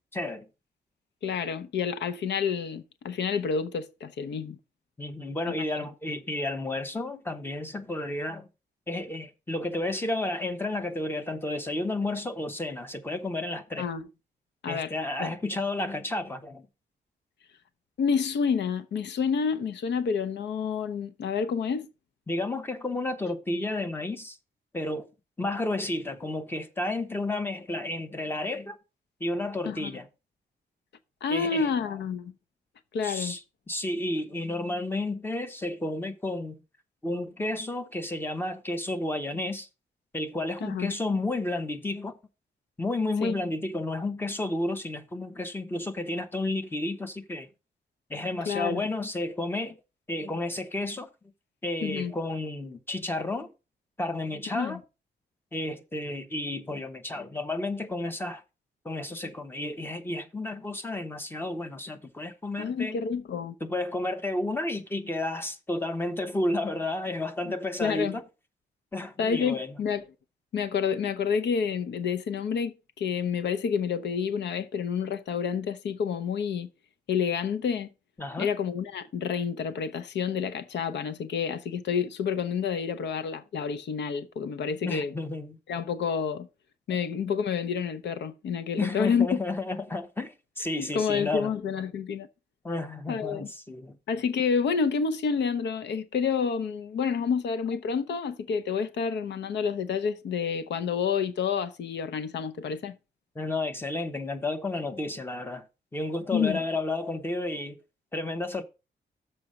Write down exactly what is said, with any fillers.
chévere. Claro, y al, al final, al final el producto es casi el mismo. Ujú. Bueno, y de, alm- y, y de almuerzo también se podría... eh, eh, lo que te voy a decir ahora entra en la categoría tanto desayuno, almuerzo o cena. Se puede comer en las tres. Ah, a Este, ver. ¿has escuchado la cachapa? Me suena, me suena, me suena, pero no. A ver cómo es. Digamos que es como una tortilla de maíz, pero más gruesita, como que está entre una mezcla entre la arepa y una Ajá. tortilla. Es, es- Ah, claro. sí, y, y normalmente se come con un queso que se llama queso guayanés, el cual es un Ajá. queso muy blanditico, muy, muy, muy Sí, blanditico. No es un queso duro, sino es como un queso incluso que tiene hasta un liquidito, así que es demasiado claro. bueno. Se come eh, con ese queso, eh, Ujú. con chicharrón, carne Ah, mechada, este, y pollo mechado. Normalmente con esas, con eso se come. Y, y es y es una cosa demasiado buena. O sea, tú puedes ay, qué comerte, rico. tú puedes comerte una y, y quedas totalmente full, la verdad. Es bastante Claro. pesadito. ¿Sabes Y qué? bueno. Me, ac- me acordé, me acordé que de ese nombre que me parece que me lo pedí una vez, pero en un restaurante así como muy elegante. Era Ajá. como una reinterpretación de la cachapa, no sé qué. Así que estoy súper contenta de ir a probar la, la original, porque me parece que era un poco, me, un poco me vendieron el perro en aquel restaurante, Sí, sí, como sí, no, decimos en Argentina. no. Ay. Sí. Así que bueno, qué emoción, Leandro. Espero, mm, bueno, nos vamos a ver muy pronto, así que te voy a estar mandando los detalles de cuándo voy y todo, así organizamos, ¿te parece? No, no, excelente, encantado con la noticia, la verdad. Y un gusto volver a haber hablado contigo y tremenda sorpresa.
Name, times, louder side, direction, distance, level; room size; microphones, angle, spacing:
voice 1, 0.1-0.5 5.0-8.5 8.9-13.9 14.7-16.7 22.3-24.4 24.7-25.1 25.4-28.8 29.2-30.1 31.3-31.7 33.0-33.4 33.7-36.6 37.0-39.7 40.1-42.1 42.8-47.5 48.1-49.8 50.1-51.1 51.6-53.5 54.0-54.8 55.5-58.4 58.8-63.0 63.6-68.2 68.9-69.7 78.2-78.5 84.8-85.6 86.9-87.4 88.8-91.5 92.6-94.0 103.3-105.6 105.9-107.8 108.1-108.6, left 2 dB, 10° left, 0.9 m, -31 dB
voice 2, 1.2-4.6 5.6-5.9 13.8-14.1 14.6-14.9 15.2-15.3 18.0-21.9 29.6-29.9 31.2-32.3 32.9-33.4 40.6-40.9 43.2-43.3 48.5-48.9 51.8-52.1 54.5-54.8 62.6-63.5 67.4-67.5 67.8-68.2 69.2-70.0 70.5-76.7 77.1-77.9 78.4-85.1 85.7-86.5 86.9-89.4 90.8-92.3 93.1-93.5 94.1-103.0 106.3-106.6, left 6 dB, 85° left, 0.8 m, -29 dB
7.0 x 4.3 x 6.3 m
wide cardioid pair, 165°, 18 cm